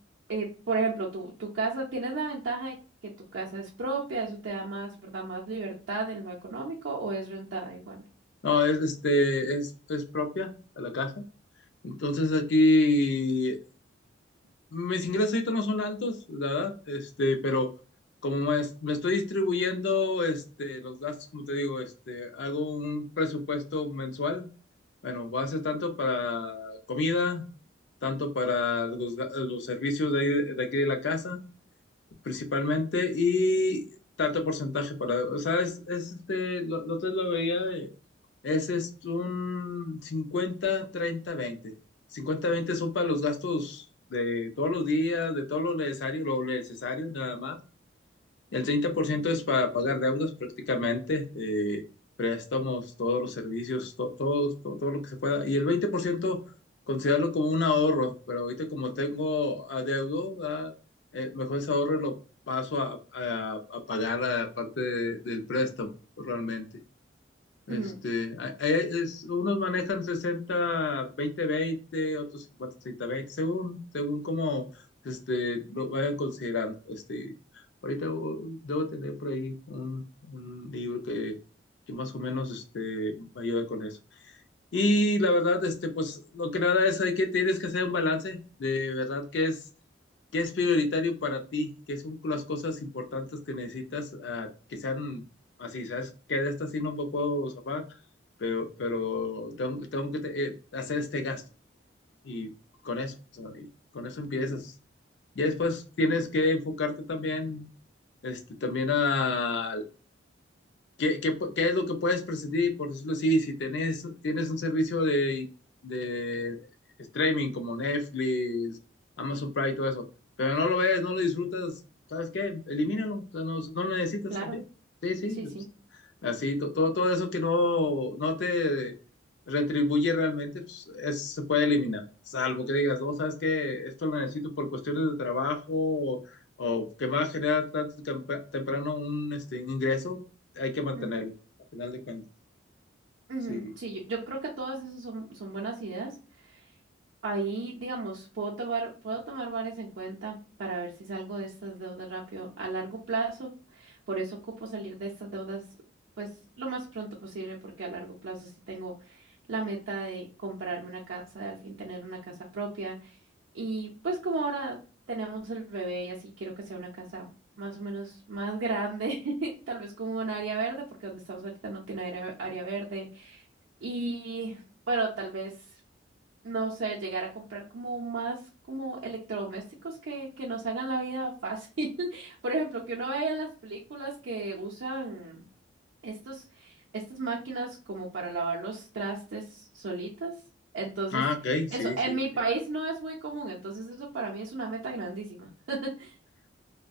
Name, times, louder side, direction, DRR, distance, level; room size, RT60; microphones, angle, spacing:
voice 1, 0.3-2.8 3.0-8.0 67.7-68.0 124.3-124.6 125.4-125.7 141.0-141.2 143.3-146.1 146.4-146.6 147.2-155.6 156.2-156.3 156.6-163.2 163.5-164.8 165.1-167.3 167.6-173.4 173.8-175.5 176.4-178.4 178.7-185.4 186.0-190.3 190.7-191.2 191.7-196.1, right 3 dB, 85° right, -3 dB, 0.5 m, -34 dB
voice 2, 8.4-11.3 11.8-13.6 14.7-17.7 18.2-24.5 25.0-27.4 28.0-31.4 32.2-33.8 34.2-37.9 38.4-41.7 42.1-43.8 44.1-47.6 48.5-51.8 52.2-56.4 56.9-60.7 61.1-62.1 62.5-65.9 66.2-66.6 67.7-74.7 75.0-77.3 77.8-81.4 81.9-84.0 84.7-89.6 90.3-95.2 95.6-97.8 98.4-101.4 102.2-102.5 102.8-103.7 103.9-104.7 105.4-107.6 108.2-109.8 111.0-115.5 115.8-116.6 117.1-118.7 119.2-120.0 120.4-121.7 122.1-124.6 125.0-125.5 126.2-128.9 129.5-132.0 132.3-136.2 136.6-140.2 140.6-141.3 141.7-142.2 143.5-143.7 191.1-192.0, left 2 dB, 70° left, 6 dB, 0.4 m, -29 dB
2.5 x 2.1 x 2.3 m, 0.35 s
head